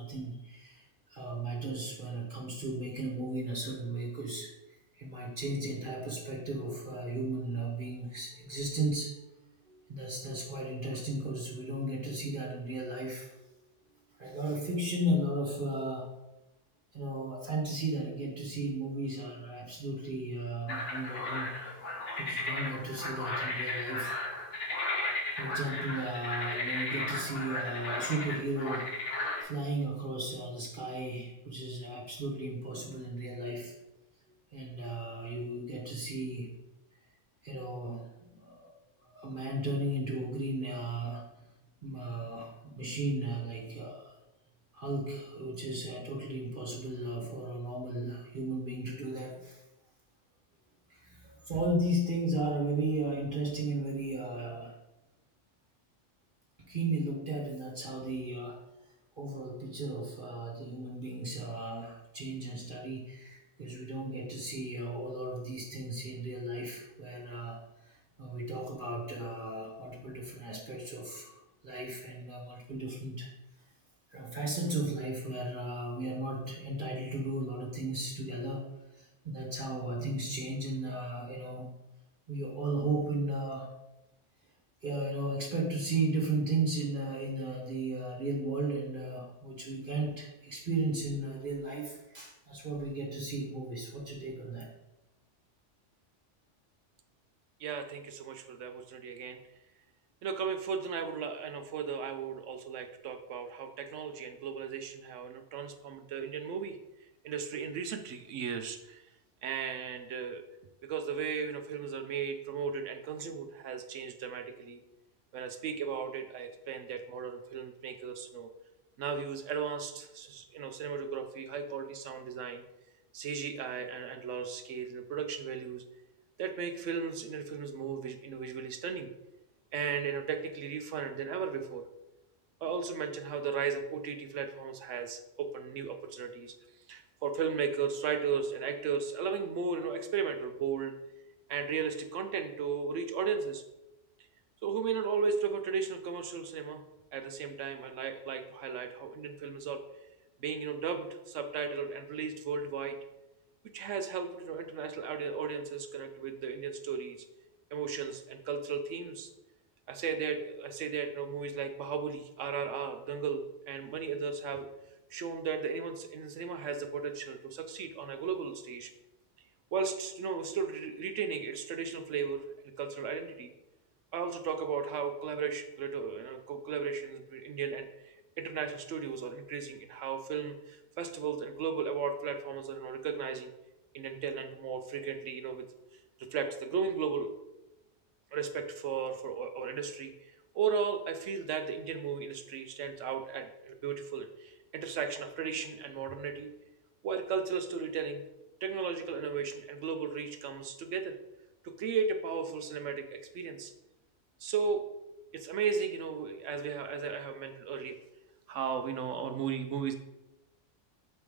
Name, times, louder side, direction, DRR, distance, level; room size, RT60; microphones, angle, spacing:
voice 1, 0.0-9.2 9.6-13.4 14.2-16.1 16.9-24.1 25.4-28.9 29.4-33.7 34.5-36.5 37.4-38.7 39.1-41.3 41.8-44.2 44.7-49.6 50.9-54.7 56.6-58.6 59.2-73.3 74.1-81.7 82.3-83.7 84.8-94.7, right 2 dB, 45° right, -2 dB, 1.3 m, -35 dB
sound 1, 20.7-29.4, left 2 dB, 75° left, 1.4 m, -35 dB
voice 2, 97.6-99.4 100.2-106.8 107.2-109.0 109.4-110.4 110.8-114.8 115.3-118.5 119.0-122.6 123.1-125.8 126.4-129.1 129.7-131.8 132.6-136.6 136.9-140.9 141.5-143.6 144.6-146.8 147.1-149.8 150.4-153.0 153.7-157.3 157.7-159.3 159.9-164.7 165.1-168.9 169.7-172.4 172.8-173.5 174.1-183.5 183.9-185.7 186.2-187.3 188.3-196.5 197.0-198.2 198.6-201.1 201.6-203.7 204.4-204.8 205.3-208.0 208.5-209.9, right 6 dB, 80° right, 7 dB, 1.0 m, -35 dB
5.2 x 4.3 x 4.8 m, 0.94 s
omnidirectional pair, 1.3 m